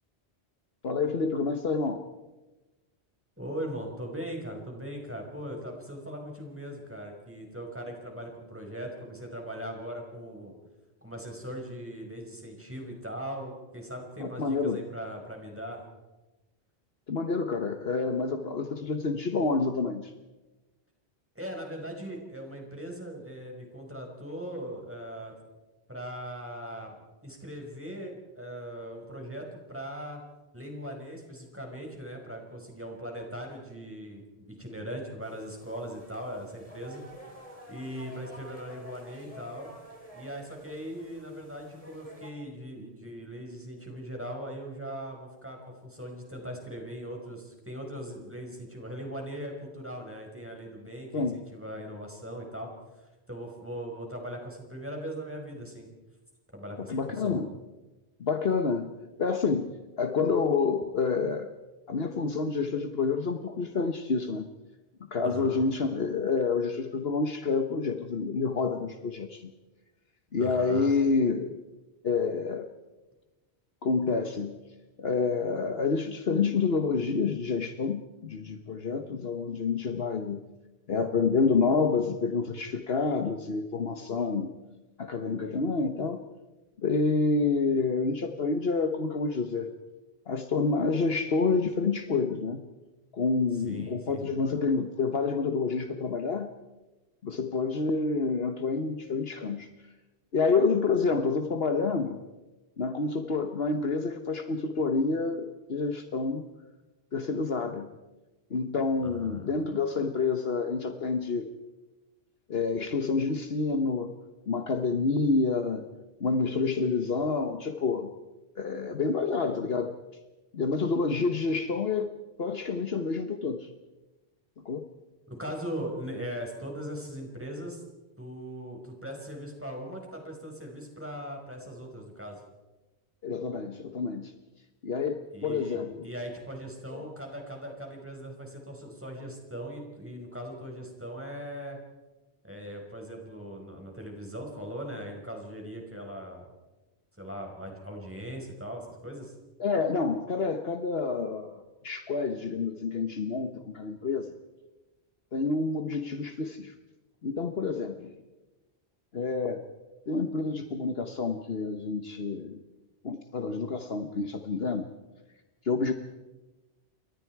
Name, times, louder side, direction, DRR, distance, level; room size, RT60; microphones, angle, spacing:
voice 1, 0.8-2.0 14.2-14.8 17.1-20.1 51.1-51.4 56.9-57.5 58.2-58.9 59.2-61.5 61.9-64.5 65.1-69.5 70.3-71.6 72.0-72.7 73.8-74.6 75.0-80.4 80.9-84.5 85.0-86.2 86.8-89.7 90.3-92.6 93.1-96.5 97.2-99.7 100.3-102.2 102.8-106.4 107.1-107.9 108.5-111.5 112.5-114.1 114.5-115.9 116.2-118.1 118.6-119.9 120.5-122.1 122.4-123.7 124.6-124.9 133.2-134.3 134.8-135.9 136.9-137.1 149.6-154.3 155.3-156.7 157.2-158.1 159.1-159.6 160.1-162.6 163.0-164.9 165.6-165.9, left 4 dB, 65° left, 6 dB, 1.4 m, -28 dB
voice 2, 3.4-10.5 11.0-15.8 21.4-25.3 25.9-27.0 27.2-30.2 30.5-37.0 37.7-39.7 40.1-52.7 53.0-55.9 56.5-57.4 65.2-65.6 70.4-71.0 93.5-94.2 109.0-109.5 125.3-127.8 128.2-132.4 135.3-141.8 142.4-146.5 147.2-149.3, equal, 10° right, 1 dB, 5.4 m, -39 dB
sound 1, 35.2-42.3, equal, 30° right, 3.6 m, -50 dB
29.5 x 23.5 x 4.7 m, 1.1 s
omnidirectional pair, 1.1 m